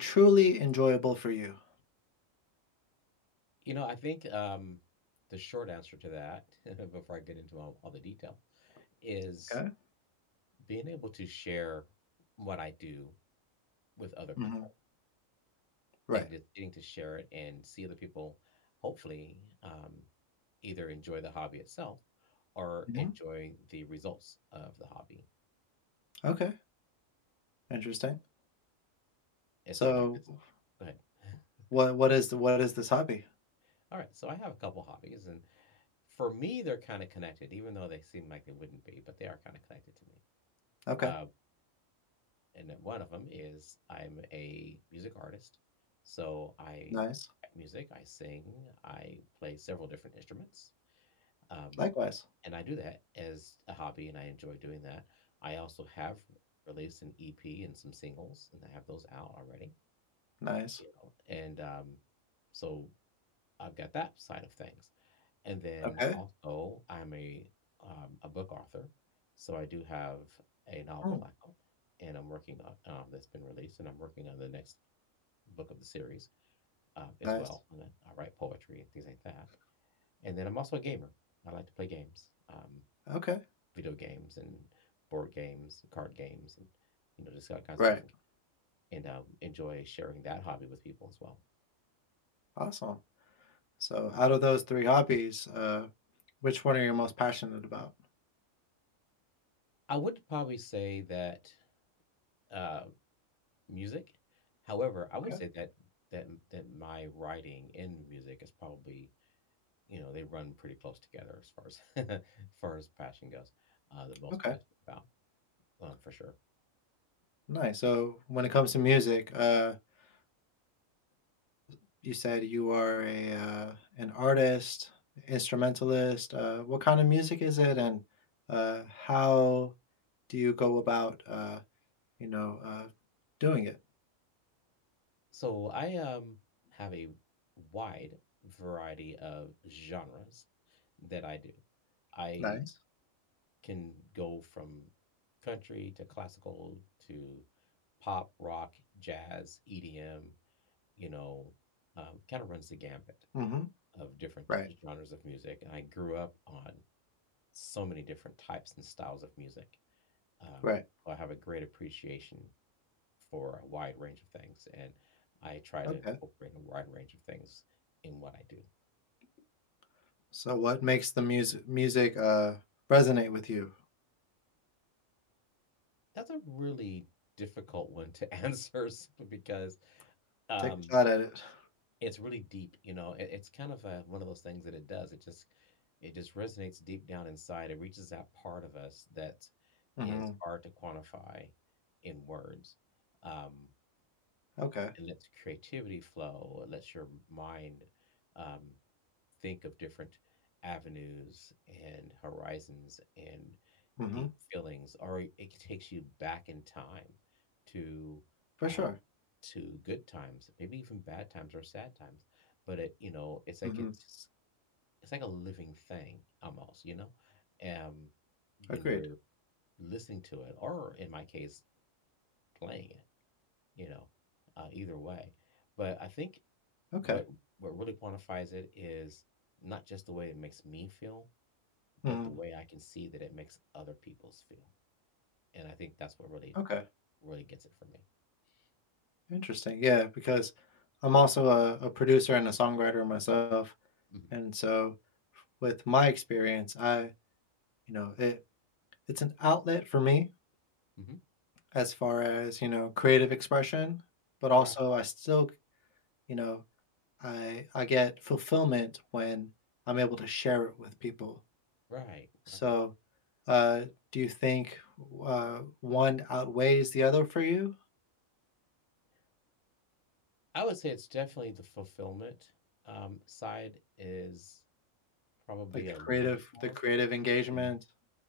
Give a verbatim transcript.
truly enjoyable for you? You know, I think um, the short answer to that, before I get into all, all the detail, is Okay. being able to share what I do with other Mhm. people, and Right. just getting to share it and see other people, hopefully, um, either enjoy the hobby itself or Mhm. enjoy the results of the hobby. Okay. Interesting. It's funny So, because, go ahead. what what is the what is this hobby? All right, so I have a couple hobbies, and for me, they're kind of connected, even though they seem like they wouldn't be, but they are kind of connected to me. Okay. Uh, and then one of them is I'm a music artist. So I Nice. write music, I sing, I play several different instruments. Um, Likewise. and I do that as a hobby, and I enjoy doing that. I also have released an E P and some singles, and I have those out already. Nice. You know, and um, so I've got that side of things. And then Okay. also, I'm a um, a book author, so I do have a novel Mm. out, and I'm working on um, that's been released, and I'm working on the next book of the series um, as Nice. well. And then I write poetry and things like that. And then I'm also a gamer. I like to play games, um, Okay. video games and board games, card games, and you know just all kinds of Right. different. And um, enjoy sharing that hobby with people as well. Awesome. So, out of those three hobbies, uh, which one are you most passionate about? I would probably say that uh, music. However, I would Okay. say that that that my writing and music is probably, you know, they run pretty close together as far as as far as passion goes. Uh, the most Okay. passionate about, um, for sure. Nice. So, when it comes to music, uh, you said you are a uh, an artist, instrumentalist. Uh, what kind of music is it, and uh, how do you go about, uh, you know, uh, doing it? So I um have a wide variety of genres that I do. I Nice. can go from country to classical to pop, rock, jazz, E D M, you know, um, kind of runs the gambit Hmm. of different Right. genres of music. And I grew up on so many different types and styles of music. Um, Right. so I have a great appreciation for a wide range of things, and I try to Okay. incorporate a wide range of things in what I do. So, what makes the music music uh, resonate with you? That's a really difficult one to answer simply because Take a um, shot at it. it's really deep. You know, it, it's kind of a, one of those things that it does. It just it just resonates deep down inside. It reaches that part of us that is Hmm. hard to quantify in words. Um, Okay. it lets creativity flow. It lets your mind um, think of different avenues and horizons and deep Hmm. feelings, or it takes you back in time to For um, sure. to good times, maybe even bad times or sad times. But it, you know, it's like Hmm. it's it's like a living thing almost, you know. Um, when Agreed. you're listening to it, or in my case, playing it, you know, uh, either way. But I think Okay. what what really quantifies it is not just the way it makes me feel, but the Hmm. way I can see that it makes other people's feel. And I think that's what really Okay. really gets it for me. Interesting. Yeah, because I'm also a, a producer and a songwriter myself, Mhm. and so with my experience, I, you know, it it's an outlet for me Mhm. as far as, you know, creative expression, but Right. also I still, you know, I I get fulfillment when I'm able to share it with people. Right. Right. So, uh, do you think uh, one outweighs the other for you? I would say it's definitely the fulfillment um, side is Like probably the a little bit creative, the more. creative Mhm. engagement.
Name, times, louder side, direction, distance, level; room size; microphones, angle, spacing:
voice 1, 0.0-1.5 9.5-9.7 14.4-14.6 16.1-16.2 22.9-23.1 26.2-26.5 27.7-28.2 29.8-30.2 31.7-33.2 40.9-41.1 46.9-47.3 51.8-52.2 60.4-60.8 66.0-66.2 71.0-71.2 77.2-77.4 83.1-83.4 87.8-88.0 92.6-93.0 93.8-95.9 96.4-97.9 114.4-114.5 117.5-119.7 122.0-124.9 125.3-128.0 128.5-129.7 130.3-131.6 132.2-132.9 133.4-133.7 142.4-142.6 153.3-153.7 154.5-154.7 160.6-160.8 165.8-166.1 170.3-172.6 172.9-173.7 180.9-181.6 190.0-190.3 194.6-194.9 204.0-204.3 208.6-208.9 213.6-213.9 218.7-219.0 226.9-227.2 232.0-232.3 236.6-236.8 239.3-240.5 241.0-243.7 244.3-244.9 245.6-247.1 247.9-248.4 249.1-250.3 251.7-254.0 254.4-255.5 256.3-256.6 257.2-259.5 259.9-261.4 262.5-262.9 263.5-267.7 275.7-276.4 276.8-277.8, left 5 dB, 65° left, 1.0 m, -29 dB
voice 2, 3.6-4.8 5.3-9.6 10.7-11.8 12.4-13.1 14.0-14.7 16.1-20.1 20.6-22.0 22.6-25.2 29.7-30.1 30.8-31.4 33.9-35.8 36.1-39.8 41.0-41.3 42.5-45.5 46.0-47.0 47.5-51.1 51.5-51.9 52.4-56.2 56.7-59.7 60.8-62.0 62.5-62.9 63.6-64.7 65.0-67.4 67.8-68.9 69.4-70.4 70.7-71.5 72.0-74.7 75.5-76.3 77.0-79.5 80.2-81.1 81.4-82.8 83.7-86.7 87.2-87.9 88.9-91.4 99.9-101.6 102.5-102.9 103.7-104.0 104.6-105.7 106.1-109.1 109.9-114.6 114.9-115.0 115.8-116.3 135.3-136.4 136.7-137.1 137.6-138.2 138.4-140.4 140.7-141.5 142.1-142.6 143.6-144.9 145.4-147.4 148.0-150.3 151.0-151.5 152.0-153.0 153.9-156.8 157.5-159.6 160.4-160.7 161.1-162.5 163.3-166.0 166.4-167.6 168.0-168.6 176.1-177.0 177.4-180.1 180.5-180.9 182.0-185.7 186.0-189.5 190.0-191.5 192.0-192.7 193.2-193.7 194.9-197.9 198.4-198.8 199.4-200.1 200.6-207.1 207.7-208.2 208.7-208.9 209.4-214.3 215.0-218.1 218.6-219.2 219.8-221.6 222.6-223.0 223.8-224.1 224.6-226.3 227.0-227.3 227.6-229.2 229.6-231.3 232.0-234.7 235.5-236.6 237.2-238.0 244.1-244.3 251.0-251.2 254.6-254.7 261.9-262.7 270.5-272.5 272.8-274.6 275.5-276.8 277.5-277.7, left 4 dB, 30° left, 0.6 m, -43 dB
3.5 x 2.3 x 3.6 m
omnidirectional pair, 1.4 m